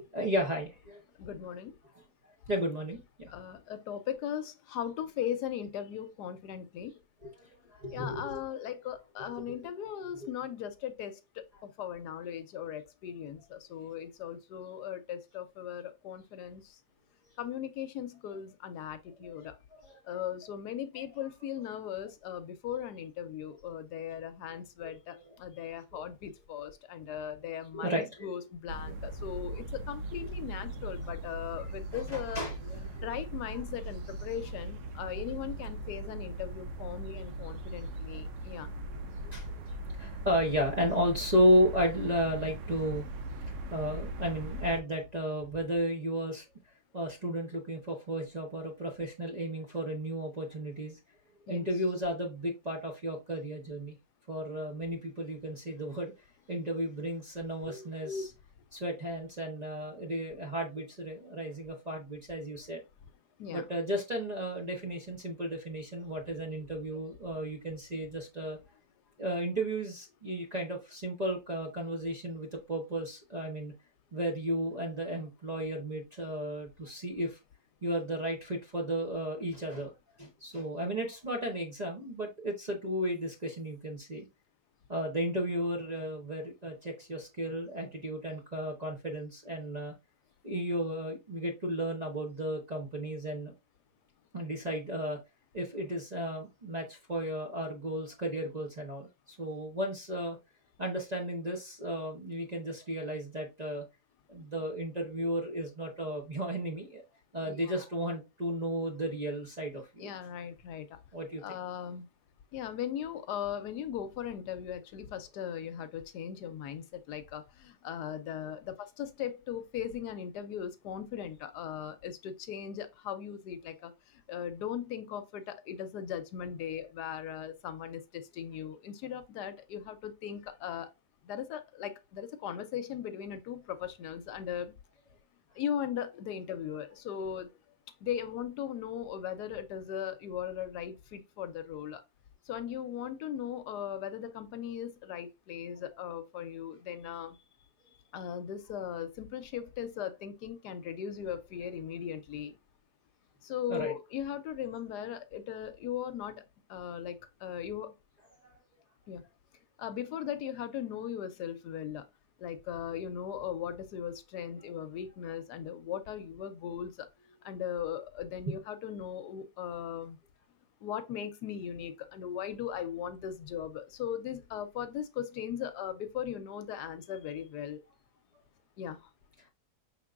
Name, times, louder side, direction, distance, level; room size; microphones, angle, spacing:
voice 1, 0.1-1.0 2.5-3.3 7.2-7.3 7.7-8.4 10.2-10.3 19.2-19.3 19.7-20.0 24.8-25.2 25.9-26.0 27.7-28.1 31.9-33.1 38.9-39.5 40.0-43.1 43.7-46.4 46.9-51.0 51.5-53.9 54.3-56.1 56.5-58.3 58.7-62.8 63.5-68.6 69.2-73.7 74.1-77.4 77.8-79.9 80.2-84.3 84.9-89.9 90.4-93.5 94.3-95.2 95.5-100.4 100.8-103.8 104.3-107.0 107.3-110.1 111.1-111.4 153.7-153.9 158.4-158.5 168.5-168.6, equal, 30° right, 0.8 m, -33 dB
voice 2, 1.2-1.8 3.3-7.0 7.9-16.8 17.4-19.6 20.0-32.4 33.0-38.8 51.5-51.7 57.6-58.3 63.4-63.6 107.5-107.7 110.0-111.0 111.4-112.1 112.5-130.9 131.2-134.7 135.6-137.6 138.0-142.0 142.5-147.4 148.1-152.6 153.4-156.4 156.7-157.9 159.1-159.2 159.8-162.1 162.4-167.1 167.4-170.2 170.8-177.8 178.8-179.1, left 9 dB, 80° left, 1.2 m, -38 dB
sound 1, 28.7-44.8, right 1 dB, 65° right, 0.8 m, -39 dB
5.1 x 3.5 x 2.4 m
omnidirectional pair, 1.8 m